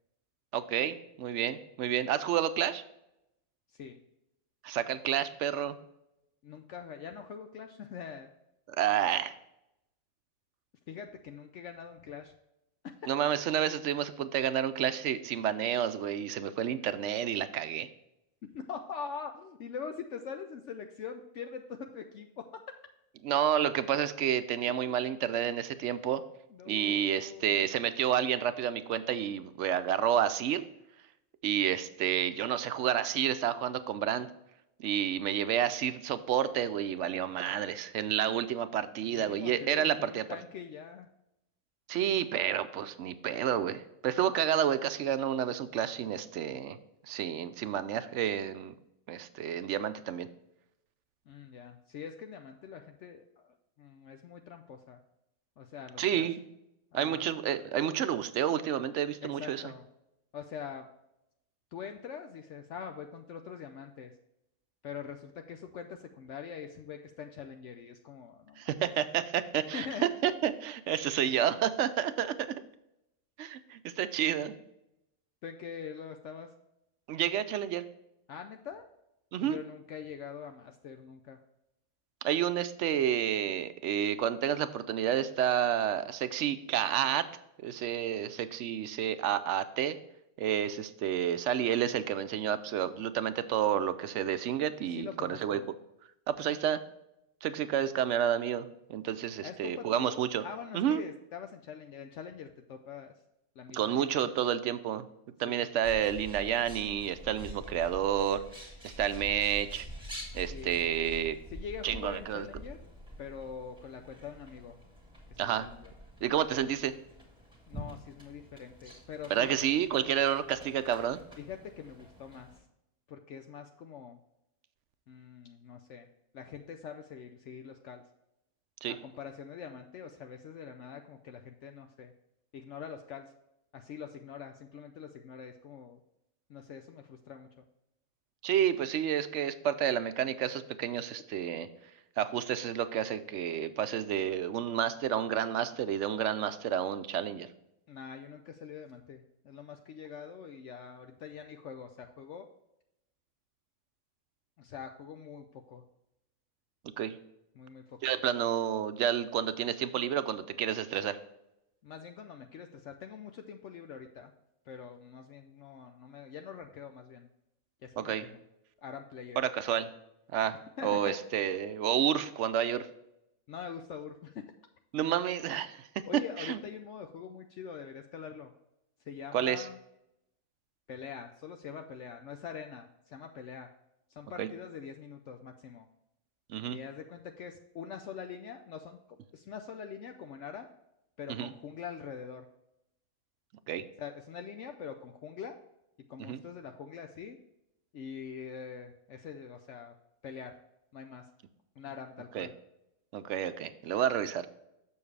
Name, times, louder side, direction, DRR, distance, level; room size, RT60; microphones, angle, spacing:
voice 1, 0.5-2.8 4.6-5.8 8.8-9.3 13.1-17.9 23.2-26.2 26.7-30.6 31.4-34.3 34.8-40.2 41.9-46.8 47.1-48.7 49.1-50.3 56.0-56.4 56.9-59.7 68.6-69.9 70.2-72.3 73.4-74.6 77.1-77.8 79.3-79.6 82.2-87.2 87.6-90.0 90.4-95.6 96.3-96.8 97.4-100.4 100.7-101.0 103.7-105.1 105.4-108.4 108.8-109.9 110.3-111.4 111.8-112.5 115.4-115.7 116.2-116.9 119.3-121.2 128.8-128.9 138.4-141.7 142.2-147.5 157.0-157.2 158.0-161.2 168.0-168.2 169.4-169.9 170.3-172.9 174.9-175.9 176.4-176.6 179.3-179.7 184.4-184.5 186.5-186.8 191.3-191.5 193.7-193.8 196.2-196.4 202.3-202.5 203.1-204.5, right 10 dB, 65° right, 12 dB, 0.8 m, -30 dB
voice 2, 6.4-8.3 10.9-12.3 12.8-12.9 18.5-22.4 24.7-25.1 26.5-27.7 39.0-41.1 51.3-55.0 55.6-56.3 56.9-57.3 59.2-59.8 60.3-60.9 61.7-64.1 64.8-68.7 69.7-70.1 75.4-76.5 78.3-78.9 79.4-81.4 94.9-95.7 99.4-103.1 103.6-104.3 105.5-105.6 110.5-110.9 111.5-112.8 113.2-114.8 115.3-115.9 117.7-119.6 121.4-122.5 123.1-124.2 125.1-126.1 126.3-128.0 128.9-132.1 132.5-133.3 133.7-136.0 136.5-137.6 147.9-152.5 154.6-155.8 157.6-158.1 161.8-164.3 164.7-167.3 167.8-168.4 168.8-169.4 170.8-171.1 173.5-174.5 176.1-178.5 179.1-179.8 180.9-183.7 184.1-185.9 186.7-190.7 191.2-192.5 194.0-195.6 196.1-197.4 197.9-199.9 200.2-200.5 200.9-201.3 201.8-202.5, left 7 dB, 70° left, 6 dB, 0.8 m, -44 dB
Bird, 105.8-122.6, equal, 5° right, 1.4 m, -47 dB
7.0 x 6.5 x 3.3 m, 0.84 s
omnidirectional pair, 1.5 m